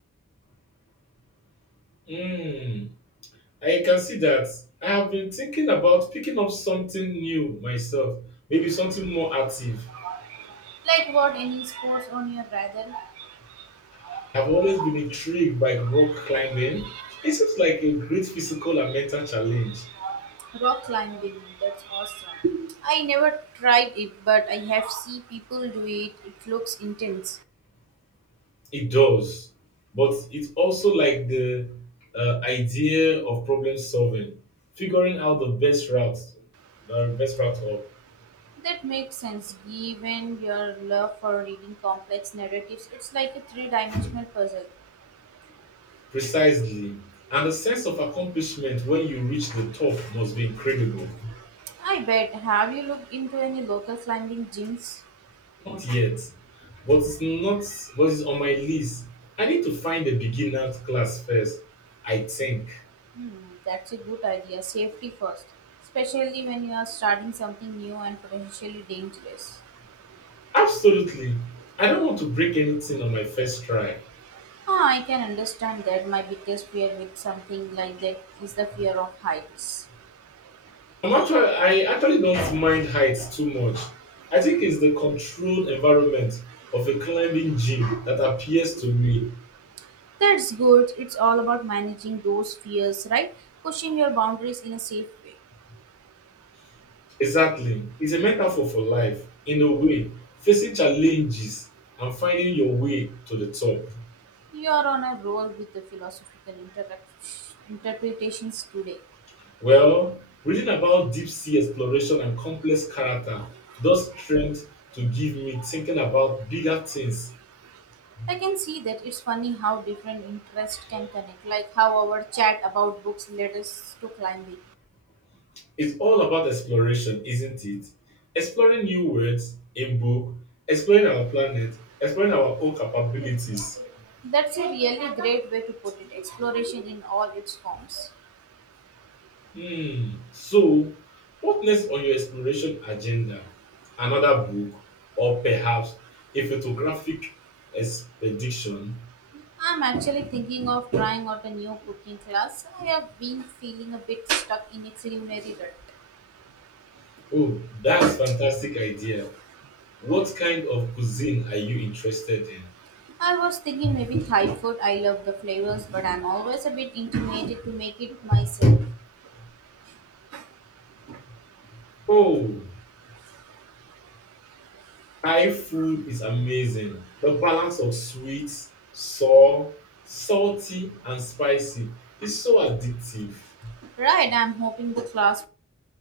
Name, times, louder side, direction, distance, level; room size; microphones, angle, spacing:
voice 1, 2.1-2.9 3.6-9.9 14.1-16.9 17.2-19.8 28.7-29.5 29.9-31.8 32.1-34.4 34.8-36.2 36.9-37.8 43.9-44.1 46.1-51.3 55.6-56.3 56.9-59.1 59.4-61.6 62.0-62.8 70.5-71.5 71.8-74.0 81.0-83.9 84.3-86.4 86.7-89.3 97.2-100.1 100.4-101.6 102.0-104.0 109.6-113.5 113.8-114.6 114.9-117.3 118.2-118.3 125.8-127.9 128.3-130.3 130.7-133.7 139.5-140.9 141.4-143.5 144.0-144.8 145.2-145.9 146.3-147.3 147.7-149.0 157.3-159.3 160.0-162.7 168.3-168.9 172.1-172.7 175.2-178.6 178.9-179.7 180.1-181.9 182.2-183.4, equal, 30° left, 1.4 m, -23 dB
voice 2, 10.9-13.0 14.1-14.2 14.5-14.9 16.3-17.3 20.0-20.2 20.6-21.3 21.6-26.1 26.5-27.4 38.6-41.6 41.8-42.6 43.1-43.3 43.5-44.6 51.8-54.8 63.2-63.4 63.7-65.3 66.0-69.4 74.7-78.1 78.6-79.4 87.8-88.0 90.2-93.3 93.6-95.0 104.5-105.5 106.0-106.1 107.7-108.9 118.3-123.6 124.2-124.4 133.2-133.3 133.6-133.9 134.2-135.7 136.1-137.3 137.6-138.0 149.6-151.8 152.1-152.5 152.7-155.7 158.0-158.2 160.1-160.2 163.2-168.8 184.0-185.5, right 6 dB, 85° right, 0.4 m, -26 dB
3.5 x 2.9 x 2.3 m
head